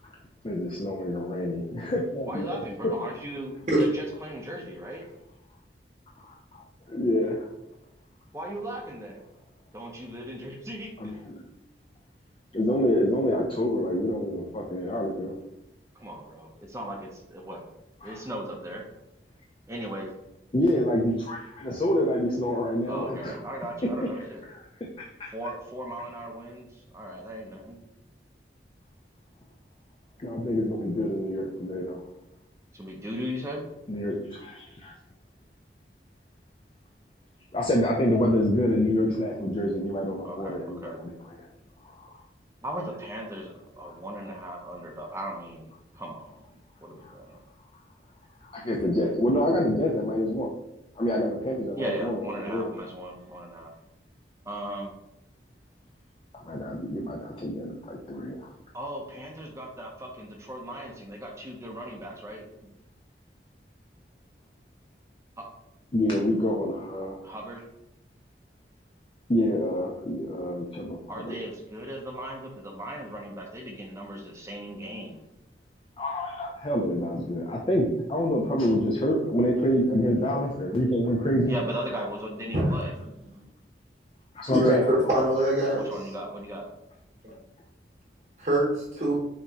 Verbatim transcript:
It's no longer raining. Well, why are you laughing, bro? Aren't you the Jets playing in Jersey, right? Yeah. Why are you laughing then? Don't you live in Jersey? It's only it's only October. Like, we don't live in fucking Ann Arbor, bro. Come on, bro. It's not like it's what it snows up there. Anyway. Yeah, like Detroit, Minnesota, like be snowing right now. Oh, okay. I got you. I don't know shit. Four four mile an hour winds. All right, that ain't nothing. I think it's gonna be good in New York today, though. So we do do you said? New York. I said I think the weather is good in New York slash New Jersey. You're right over the water. Okay. okay. How about the Panthers are one and a half underdog? I don't mean, come on. What are we doing? I guess the Jets. Well, no, I got the Jets at minus one. I mean, I got the Panthers at yeah, yeah, one. one and a half, minus one, one and a half. Um, I might not get my down take that like three. Oh, Panthers got that fucking Detroit Lions team. They got two good running backs, right? Uh, yeah, we go uh, Hubbard. Yeah, uh, uh, are they as good as the Lions? Because the Lions running backs, they be getting numbers the same game. Hell no, they're not as good. I think, I don't know if Hubbard was just hurt when they played against Dallas. He went crazy. Yeah, but the other guy was, didn't even play. So you ready for the final leg, guys? Which one you got? What do you got? Hurts, two.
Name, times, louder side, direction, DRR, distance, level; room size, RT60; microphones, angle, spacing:
voice 1, 0.4-2.9 6.2-7.5 11.0-11.4 12.5-15.3 18.0-18.2 20.5-25.3 26.0-26.1 30.2-32.0 33.9-34.9 37.5-41.5 41.8-42.2 43.8-43.9 47.0-47.2 48.4-50.5 51.0-52.7 56.4-58.5 65.9-67.2 69.3-71.4 76.0-81.6 84.3-84.8, equal, 30° left, 0 dB, 0.4 m, -27 dB
voice 2, 2.3-3.5 3.8-5.0 8.3-9.2 9.7-11.2 16.0-17.6 18.0-18.8 19.7-20.1 22.9-24.4 25.3-26.7 26.9-27.8 32.7-33.6 40.2-41.0 42.6-45.7 46.0-46.3 46.8-47.3 51.8-53.7 54.5-54.9 58.7-62.5 65.4-65.5 67.2-67.6 71.1-75.2 81.5-82.9 85.7-86.7, right 1 dB, 15° right, 1 dB, 0.6 m, -37 dB
voice 3, 84.5-85.9 87.2-87.3 88.4-89.2, right 1 dB, 40° right, -4 dB, 0.8 m, -23 dB
5.6 x 3.0 x 2.9 m, 0.86 s
head